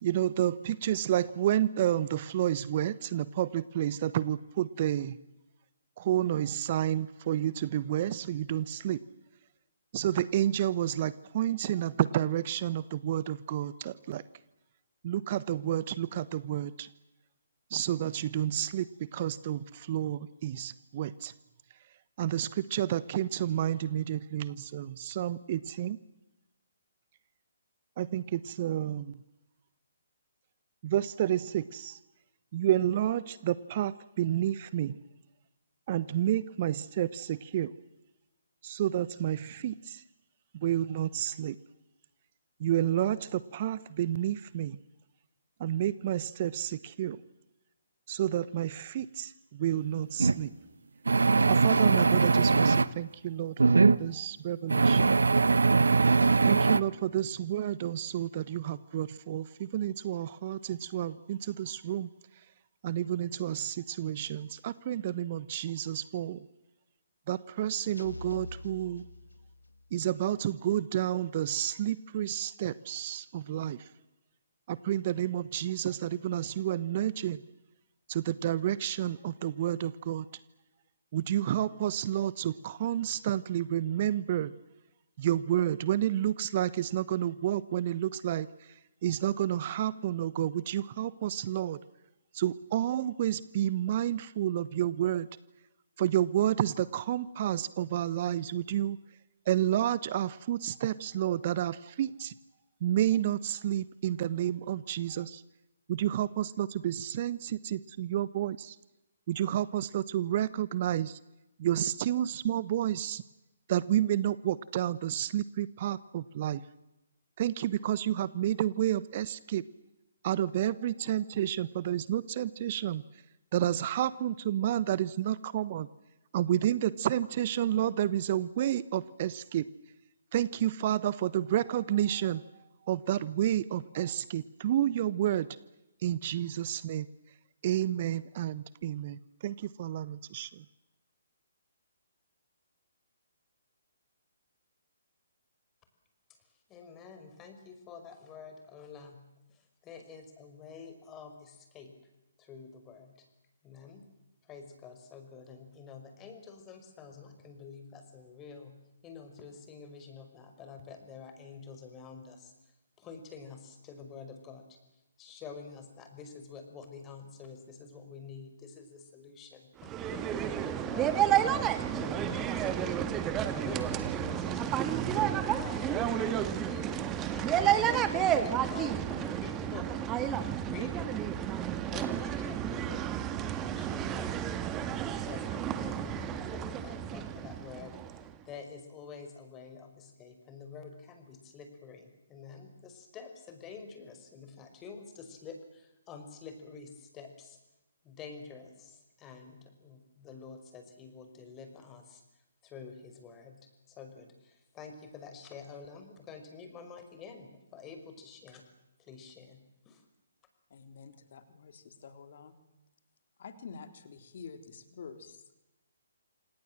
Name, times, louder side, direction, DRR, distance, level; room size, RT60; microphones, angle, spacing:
voice 1, 0.0-5.2 6.0-9.0 9.9-14.2 15.0-16.9 17.7-21.3 22.2-26.0 28.0-29.2 30.8-32.0 32.5-35.0 35.9-37.7 38.6-40.0 40.5-41.6 42.6-44.8 45.6-47.2 48.1-50.5 51.5-55.2 56.5-62.4 62.8-66.5 67.3-69.0 69.9-73.9 74.7-77.4 78.1-80.3 81.1-84.5 85.2-91.8 92.3-95.3 96.0-99.0 99.5-102.3 102.8-105.4 105.9-108.8 109.3-111.2 111.6-113.2 113.7-116.7 117.4-119.6 120.2-123.2 123.5-125.9 126.3-129.7 130.3-132.4 132.9-135.5 136.0-137.1 137.6-140.6, right 11 dB, 40° right, 18 dB, 1.0 m, -30 dB
sound 1, 50.2-50.4 51.1-52.9 53.6-54.0 54.7-56.8, right 4 dB, 70° right, 1.0 m, -21 dB
sound 2, 67.9-69.8, left 2 dB, 80° left, 2.2 m, -43 dB
voice 2, 146.7-149.2 149.5-151.9 152.4-153.3 153.6-154.0 154.4-158.7 159.0-162.7 163.0-164.8 165.2-173.2 173.5-181.4 181.9-197.6 198.0-202.2 202.6-208.6 209.0-210.0, left 5 dB, 20° left, 7 dB, 5.6 m, -47 dB
sound 3, 169.8-188.3, right 10 dB, 20° right, 2.0 m, -31 dB
voice 3, 210.7-212.5 213.4-215.5, left 5 dB, 50° left, 8 dB, 3.5 m, -48 dB
28.5 x 27.5 x 7.6 m, 0.96 s
figure-of-eight pair, 135°, 0 cm